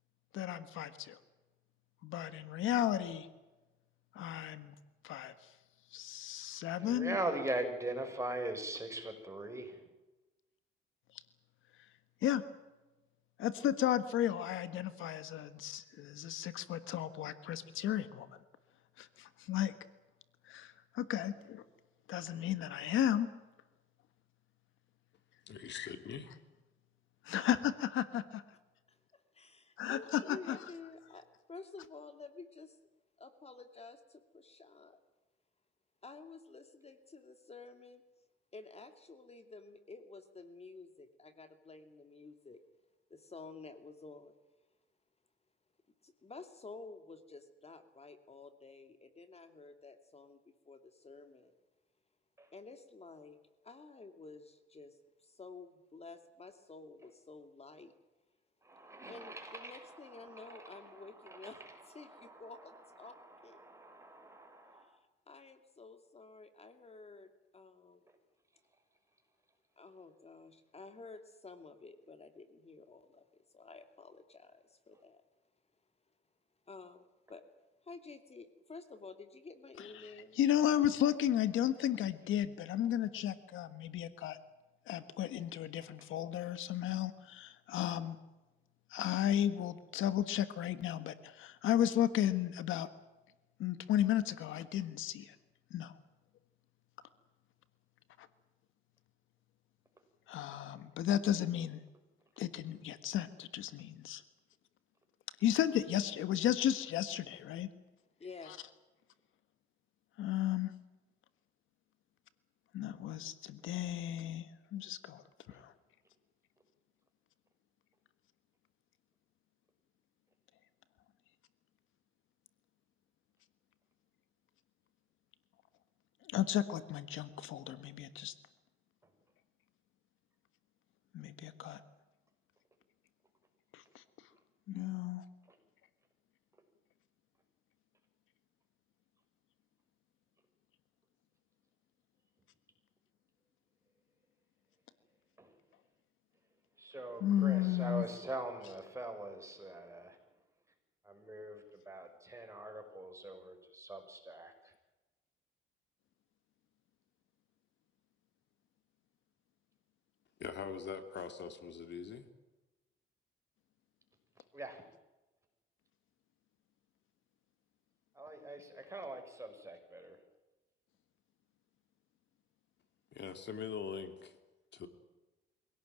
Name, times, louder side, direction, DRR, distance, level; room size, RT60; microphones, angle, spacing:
voice 1, 0.3-1.2 2.0-3.3 4.1-4.7 5.0-5.3 5.9-7.2 12.2-12.4 13.4-18.3 19.0-19.7 20.5-21.6 22.1-23.3 25.7-25.9 27.2-28.4 29.8-30.6 79.8-80.1 80.4-84.4 84.9-88.2 88.9-92.9 93.6-95.3 95.7-95.9 98.2-98.3 100.3-101.8 102.4-104.2 105.4-107.7 110.2-110.7 112.7-115.2 115.5-115.7 126.2-128.3 131.1-131.8 133.7-134.0 134.7-135.2 147.2-148.1, left 11 dB, 85° left, 13 dB, 1.6 m, -34 dB
voice 2, 6.8-9.9 52.4-52.5 58.6-65.0 135.5-135.6 145.4-145.5 146.8-150.2 151.0-154.7 164.5-164.8 168.1-170.2, right 1 dB, 15° right, 5 dB, 6.4 m, -42 dB
voice 3, 25.5-26.3 160.4-162.3 173.1-174.4 174.7-174.9, left 7 dB, 60° left, 9 dB, 2.7 m, -43 dB
voice 4, 28.9-32.8 33.2-35.0 36.0-38.0 38.5-42.6 43.1-44.3 46.0-51.5 52.5-53.4 53.6-57.9 59.1-61.6 61.9-63.2 63.4-63.6 65.3-68.0 69.8-73.2 73.5-75.2 76.7-77.4 77.8-80.4 80.7-80.9 108.2-108.6, left 4 dB, 30° left, 9 dB, 2.6 m, -52 dB
25.0 x 18.0 x 9.2 m, 1.1 s
cardioid pair, 90°, 20 cm